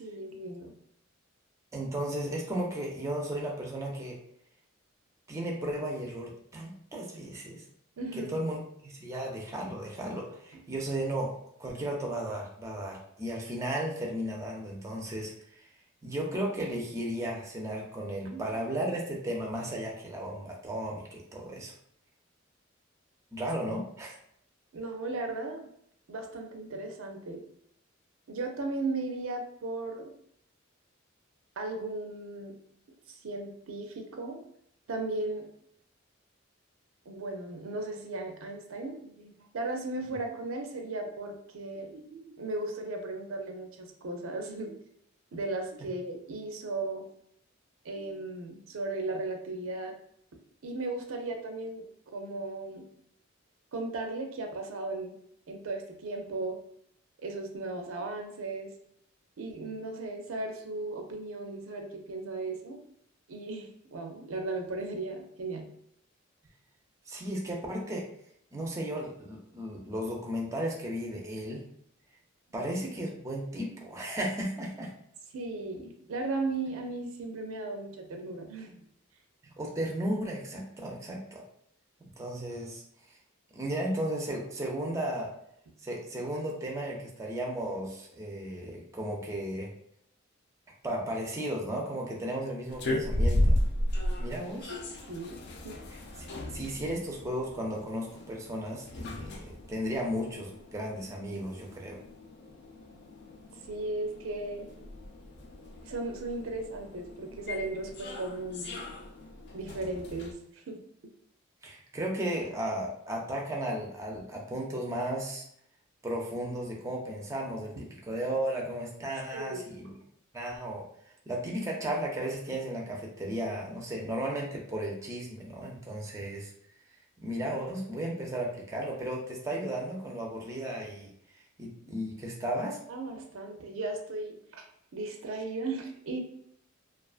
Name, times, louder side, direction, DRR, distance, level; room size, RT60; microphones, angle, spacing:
voice 1, 0.0-0.7 8.0-8.4 18.3-18.4 24.7-25.7 26.1-27.4 28.3-30.1 31.6-32.6 33.2-34.4 34.9-35.5 37.1-44.8 45.3-47.0 47.8-50.0 50.6-51.9 52.1-52.9 53.7-55.2 55.5-56.6 57.2-58.7 59.4-62.8 63.3-65.7 75.3-78.8 94.7-95.8 103.7-104.7 105.9-108.8 109.5-110.8 119.3-119.7 132.9-134.6 134.9-136.2, right 2 dB, 90° right, 3 dB, 0.5 m, -36 dB
voice 2, 1.7-4.2 5.3-7.6 8.3-15.7 16.0-21.7 23.3-24.2 67.1-68.0 68.5-71.6 72.5-74.9 79.4-81.4 82.0-82.8 83.5-85.3 85.8-89.7 90.8-93.6 94.2-94.7 96.5-102.0 111.6-115.4 116.0-119.9 120.3-120.8 121.3-126.5 127.2-131.1 131.6-132.8, right 1 dB, 15° right, -1 dB, 0.4 m, -35 dB
sound 1, 92.7-110.3, left 1 dB, 55° left, 0.4 m, -35 dB
2.4 x 2.3 x 2.4 m, 0.70 s
head